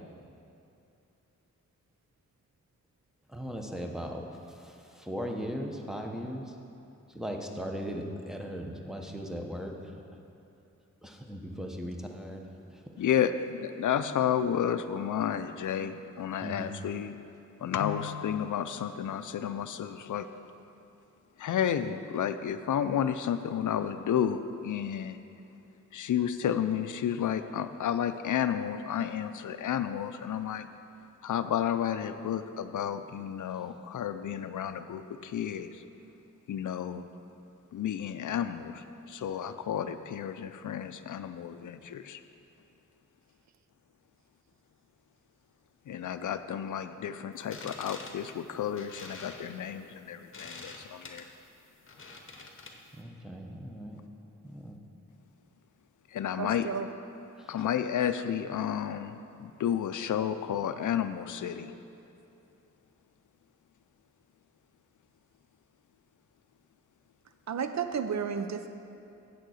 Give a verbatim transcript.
I want to say about four years, five years. She like started it at her while she was at work before she retired. Yeah, that's how it was with mine, Jay. When I asked you, when I was thinking about something, I said to myself, it's like, hey, like if I wanted something, what I would do. And she was telling me, she was like, I, I like animals. I am to animals. And I'm like, how about I write a book about, you know, her being around a group of kids, you know, meeting animals. So I called it Parents and Friends Animal Adventures. And I got them like different type of outfits with colors, and I got their names and everything that's on there. Okay, all right. Yeah. And I that's might, dope. I might actually um do a show called Animal City. I like that they're wearing different.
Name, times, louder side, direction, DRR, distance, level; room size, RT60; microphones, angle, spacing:
voice 1, 3.3-4.2 5.0-6.4 7.1-9.7 11.0-12.4 16.4-16.7 53.0-54.0 54.4-54.8, equal, ahead, 1 dB, 0.8 m, -37 dB
voice 2, 13.0-17.2 17.6-20.3 21.4-25.2 25.9-30.7 31.2-35.8 36.5-37.0 37.7-42.2 45.9-51.2 56.1-56.7 57.5-61.7, left 9 dB, 70° left, 10 dB, 0.5 m, -31 dB
sound 1, 47.3-53.0, left 3 dB, 40° left, 0.9 m, -47 dB
voice 3, 56.4-56.9 67.5-68.7, right 6 dB, 60° right, 9 dB, 0.5 m, -32 dB
8.2 x 6.6 x 6.3 m, 2.7 s
wide cardioid pair, 120°, 32 cm